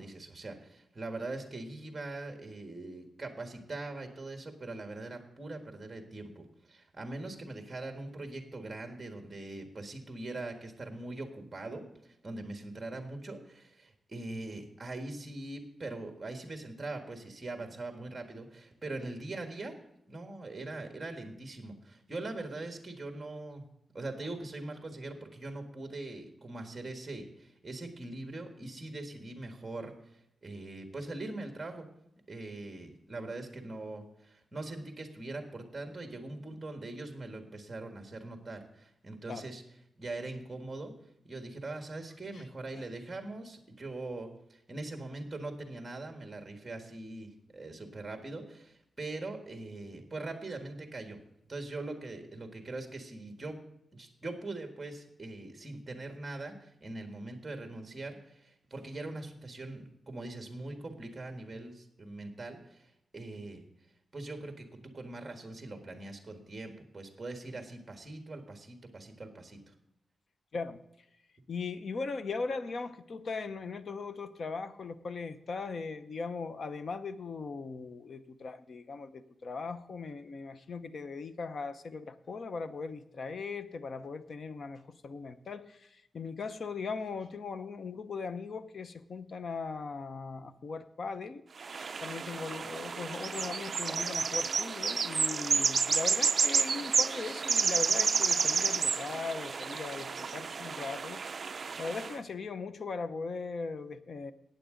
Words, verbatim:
dices, o sea, la verdad es que iba, eh, capacitaba y todo eso, pero la verdad era pura perdera de tiempo. A menos que me dejaran un proyecto grande donde pues sí tuviera que estar muy ocupado, donde me centrara mucho, eh, ahí sí, pero ahí sí me centraba, pues y sí avanzaba muy rápido, pero en el día a día, no, era, era lentísimo. Yo la verdad es que yo no, o sea, te digo que soy mal consejero porque yo no pude como hacer ese, ese equilibrio y sí decidí mejor, eh, pues salirme del trabajo. Eh, la verdad es que no, no sentí que estuviera por tanto y llegó un punto donde ellos me lo empezaron a hacer notar. Ah, Entonces ya era incómodo. Yo dije, ah, ¿sabes qué? Mejor ahí le dejamos. Yo en ese momento no tenía nada, me la rifé así eh, súper rápido, pero eh, pues rápidamente cayó. Entonces yo lo que, lo que creo es que si yo, yo pude pues eh, sin tener nada en el momento de renunciar, porque ya era una situación, como dices, muy complicada a nivel mental, eh, pues yo creo que tú con más razón si lo planeas con tiempo, pues puedes ir así pasito al pasito, pasito al pasito. claro. Y, y bueno, y ahora digamos que tú estás en, en estos otros trabajos en los cuales estás, eh, digamos, además de tu, de tu, tra- digamos, de tu trabajo, me, me imagino que te dedicas a hacer otras cosas para poder distraerte, para poder tener una mejor salud mental. En mi caso, digamos, tengo algún- un grupo de amigos que se juntan a, a jugar pádel. También tengo otros, otros amigos que me invitan a jugar fútbol y, y la verdad es que hay un par de veces y la verdad es que salir a trotar, salir a despejarse un rato, la verdad es que me ha servido mucho para poder des- eh,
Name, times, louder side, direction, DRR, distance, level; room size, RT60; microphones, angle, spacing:
voice 1, 0.0-19.7 20.1-23.7 23.9-31.9 32.3-39.6 40.0-40.9 41.2-51.2 51.5-53.6 53.9-63.6 64.1-69.7, right 2 dB, 20° right, 4 dB, 1.6 m, -42 dB
voice 2, 71.5-91.4 92.0-101.2 101.8-104.3, left 4 dB, 55° left, 11 dB, 0.7 m, -39 dB
sound 1, 91.6-102.1, right 5 dB, 45° right, 0.3 m, -30 dB
15.0 x 9.1 x 3.8 m, 0.81 s
wide cardioid pair, 145°, 0 cm